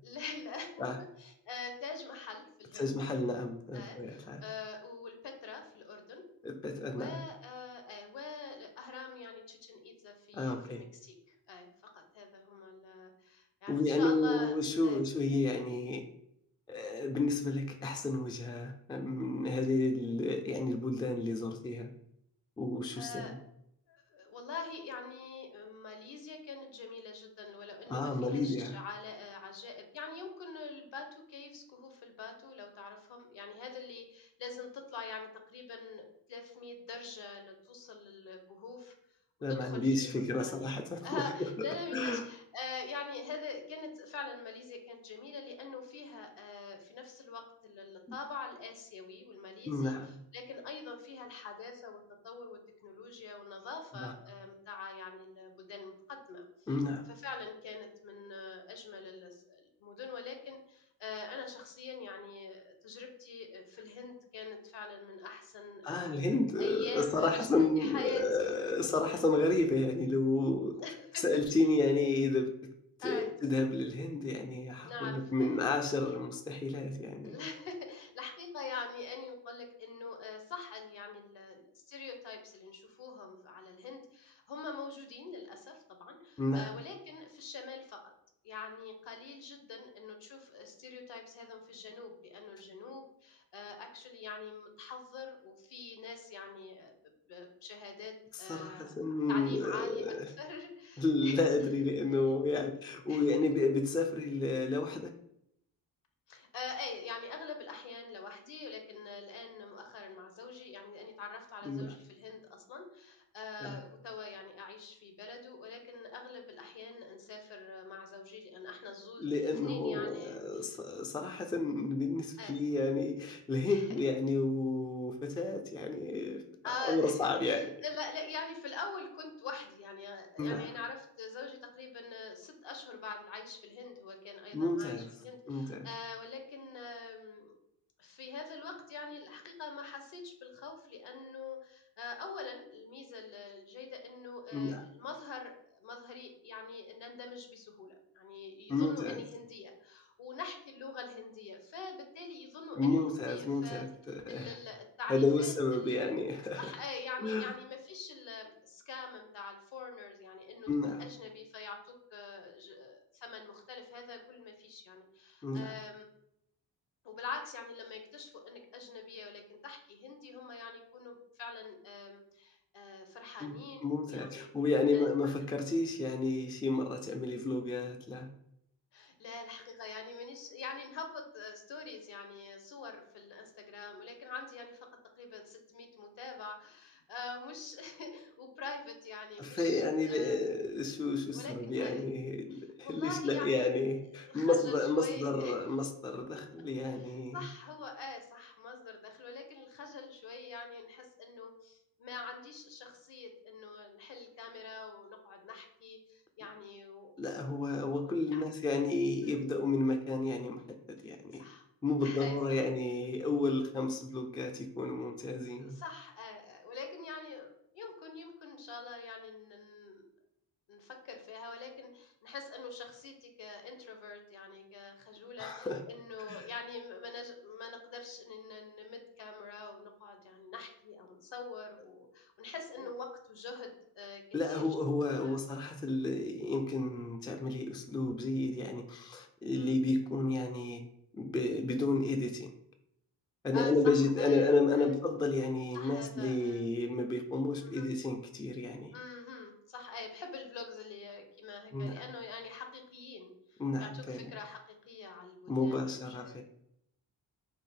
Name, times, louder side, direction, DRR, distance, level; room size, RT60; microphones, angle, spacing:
voice 1, 0.0-3.0 3.7-6.3 6.9-14.6 14.8-15.0 23.0-23.4 23.9-38.9 39.5-40.7 41.0-56.7 57.1-69.2 70.8-71.3 73.0-73.3 74.8-75.6 77.2-88.1 88.4-97.0 97.3-101.4 102.1-102.2 103.1-103.6 106.3-120.8 122.4-122.6 123.7-124.0 126.6-137.5 138.0-156.1 156.6-166.0 167.0-174.5 174.9-175.3 178.9-184.9 185.2-190.5 191.3-192.1 192.5-193.7 194.2-195.6 196.3-207.3 208.3-208.5 209.2-209.4 211.3-211.6 212.0-212.7 215.6-220.0 220.7-234.2 234.5-234.7 235.2-235.4 239.5-239.8 243.5-244.9 245.7-246.7 247.6-247.9 248.9-256.4, left 5 dB, 65° left, 5 dB, 0.9 m, -45 dB
voice 2, 2.7-4.4 6.4-7.2 10.3-10.8 13.7-16.0 16.7-21.9 22.6-23.4 27.9-28.8 39.4-41.7 41.9-42.3 48.1-48.2 49.7-50.1 53.9-54.1 56.7-57.0 65.8-70.8 71.2-72.5 73.0-77.4 86.4-86.7 98.3-100.3 101.0-105.1 111.6-111.9 113.6-113.8 119.2-126.4 126.8-127.6 130.4-130.7 134.5-135.1 135.5-135.9 144.5-144.8 148.7-149.2 152.8-154.6 155.1-156.7 157.2-157.5 160.7-161.0 165.4-165.7 173.4-178.3 189.4-197.4 207.2-211.4 211.8-215.8 225.4-225.8 226.3-226.5 234.3-240.8 241.1-242.5 243.4-248.9 251.7-252.0 253.6-254.3 255.5-256.4, left 3 dB, 10° left, 6 dB, 0.3 m, -32 dB
3.7 x 2.0 x 3.4 m, 0.74 s
cardioid pair, 60°, 46 cm